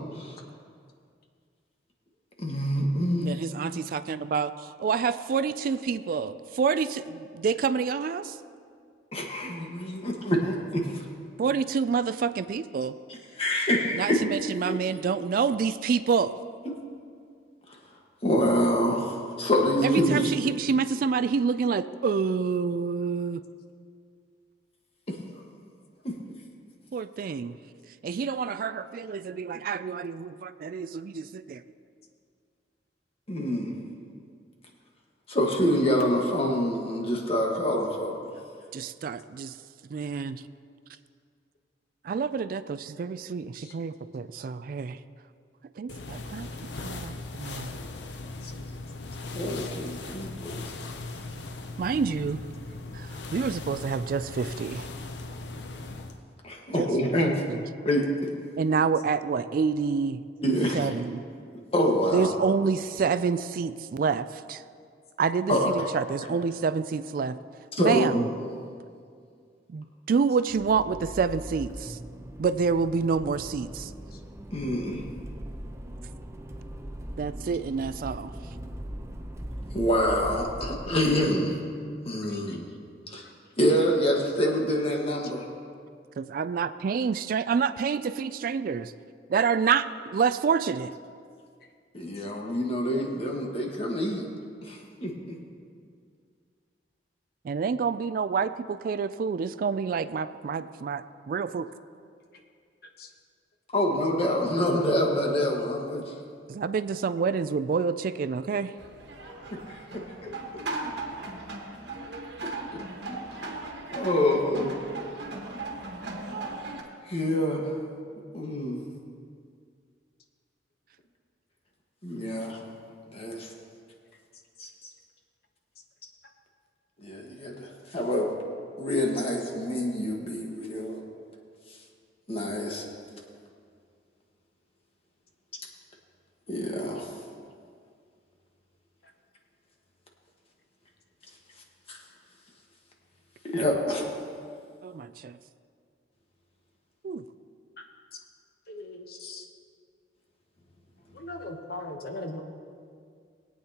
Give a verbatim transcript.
Mm-hmm. And his auntie talking about, oh, I have forty-two people. forty-two. They coming to your house? forty-two motherfucking people. Not to mention my men don't know these people. Wow. So every time she he, she mentions somebody, he looking like, uh. Poor thing. And he don't want to hurt her feelings and be like, I have no idea who the fuck that is, so he just sit there. Hmm. So she got on the phone and just started calling for Just start, just, man. I love her to death, though. She's very sweet, and she praying for that, so, hey. What is that? Mind you, we were supposed to have just fifty. Just fifty. And now we're at, what, eighty-seven? Oh, wow. There's only seven seats left. I did the seating chart. There's only seven seats left. Ma'am, do what you want with the seven seats, but there will be no more seats. Mm. That's it, and that's all. Wow. mm. Yeah, you got to stay within that number. Because I'm not paying stra- I'm not paying to feed strangers that are not less fortunate. Yeah, you know, they they, they come to eat. And it ain't gonna be no white people catered food. It's gonna be like my my, my real food. Oh, no doubt, no doubt about that one. I've been to some weddings with boiled chicken, okay? Oh. Yeah. Mm. Yeah. That's. Yeah, you got to have a real nice menu, be real nice. Yeah. Yep. Oh, my chest. Ooh. I'm not gonna pause. I gotta go.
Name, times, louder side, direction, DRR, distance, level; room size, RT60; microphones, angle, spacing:
voice 1, 2.4-3.3 9.1-10.8 13.1-14.2 18.2-20.3 26.0-26.1 33.3-33.7 35.3-38.1 49.3-50.6 56.4-57.3 57.8-58.0 60.4-60.9 61.7-62.3 65.5-65.7 67.7-68.2 74.5-75.0 79.7-81.6 82.0-82.6 83.1-83.2 83.6-85.4 91.9-94.2 94.6-95.4 103.7-106.1 109.5-109.6 110.5-110.6 112.7-112.8 113.9-114.7 117.1-117.8 118.3-118.8 122.0-122.6 123.1-123.5 124.6-124.7 127.0-128.3 128.8-131.0 132.3-132.8 136.5-137.1 141.9-142.0 143.5-144.1, equal, 35° left, 0 dB, 1.4 m, -26 dB
voice 2, 3.2-8.4 11.4-12.9 13.9-16.4 19.8-23.4 26.9-27.6 28.0-31.6 38.7-39.5 39.9-40.4 42.0-45.0 45.8-46.5 46.8-47.7 51.8-52.4 52.9-54.9 56.8-56.9 57.5-57.6 58.6-60.2 60.7-61.2 62.1-64.6 65.2-67.4 67.8-68.2 69.7-72.0 72.4-73.9 77.2-78.3 86.2-88.9 89.3-90.9 97.4-101.7 106.5-108.7 144.8-145.4 147.0-147.2, right 5 dB, 50° right, 13 dB, 0.3 m, -28 dB
sound 1, 45.9-56.2, left 2 dB, 80° left, 0.7 m, -39 dB
Accelerating revving vroom, 70.5-81.0, equal, 15° right, 0.7 m, -40 dB
voice 3, 82.2-82.6 83.2-83.3 92.2-92.3 103.0-103.1 139.0-139.1 147.8-147.9 148.1-148.2 148.7-149.5 151.1-152.4, left 2 dB, 60° left, 4 dB, 1.0 m, -40 dB
sound 2, 108.8-116.8, right 2 dB, 70° right, 1.5 m, -37 dB
21.0 x 8.7 x 2.9 m, 2.2 s
head